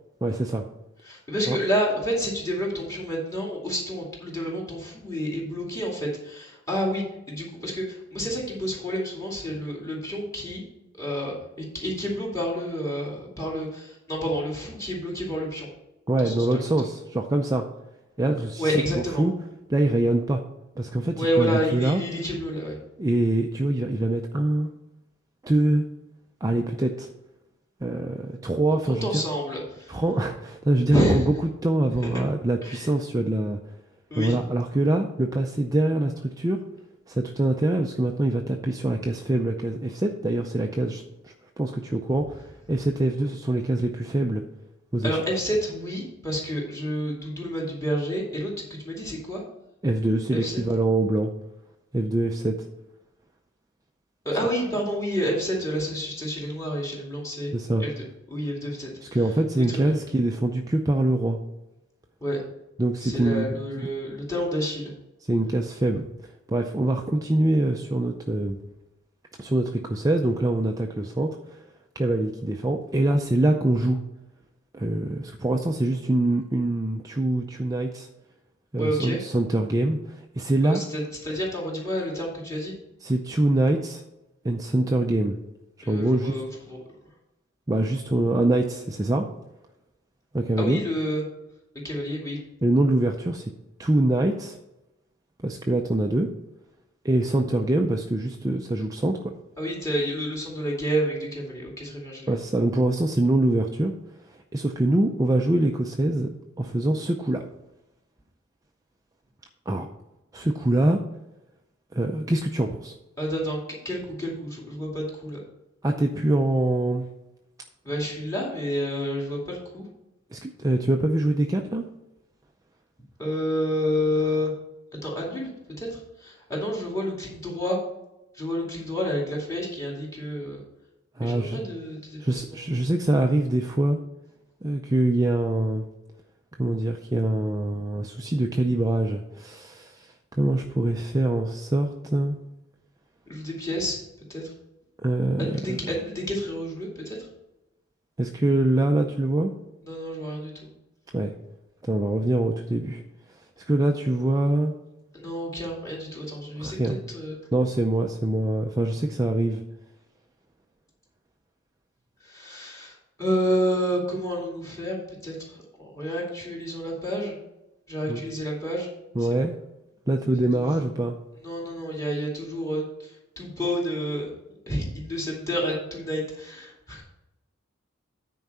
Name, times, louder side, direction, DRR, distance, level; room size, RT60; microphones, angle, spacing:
voice 1, 0.2-0.6 1.5-1.6 16.1-17.6 18.2-18.8 19.2-19.3 19.7-20.4 20.8-22.0 23.0-24.7 25.4-25.8 26.4-27.1 27.8-29.2 29.9-31.2 31.6-33.6 34.2-36.6 37.1-44.4 44.9-45.2 49.8-51.3 51.9-52.5 57.5-57.8 59.1-61.4 62.8-63.5 63.8-63.9 65.3-68.6 69.4-71.6 72.0-74.0 74.7-78.1 78.7-80.8 83.0-84.0 84.4-85.4 85.9-86.4 87.7-89.3 90.3-90.8 92.6-93.5 93.8-94.6 95.4-96.3 97.0-99.2 102.3-103.9 104.5-106.3 106.6-107.4 109.7-109.9 110.3-111.0 111.9-112.9 115.8-117.0 120.3-121.8 131.2-131.6 132.2-134.0 134.6-135.8 136.6-142.4 145.0-145.9 148.2-149.5 151.1-151.3 151.8-153.0 153.7-154.7 156.6-157.0 157.5-159.6 168.1-168.3 169.1-169.5 170.1-171.1, right 1 dB, 20° right, 3 dB, 0.5 m, -24 dB
voice 2, 1.1-10.6 11.0-15.7 16.2-16.6 18.6-19.2 21.1-22.8 28.8-30.0 30.9-31.2 32.0-32.2 32.6-32.9 34.1-34.4 45.0-49.4 50.3-50.6 54.2-57.5 57.8-57.9 58.3-59.2 59.6-59.9 62.2-62.4 63.0-64.9 78.7-79.2 80.6-82.7 85.8-86.8 90.6-91.2 91.8-92.4 99.6-102.3 113.2-115.4 117.8-119.9 123.2-124.5 125.0-125.5 125.8-127.8 128.3-130.6 131.2-132.6 143.3-144.0 144.3-144.5 145.4-147.2 149.9-150.5 155.1-157.4 162.2-165.0 165.2-167.3 167.9-168.9 169.2-169.3 170.5-170.8 171.4-174.3 174.7-177.0, equal, 15° left, -3 dB, 2.5 m, -29 dB
9.5 x 4.7 x 5.5 m, 0.94 s
head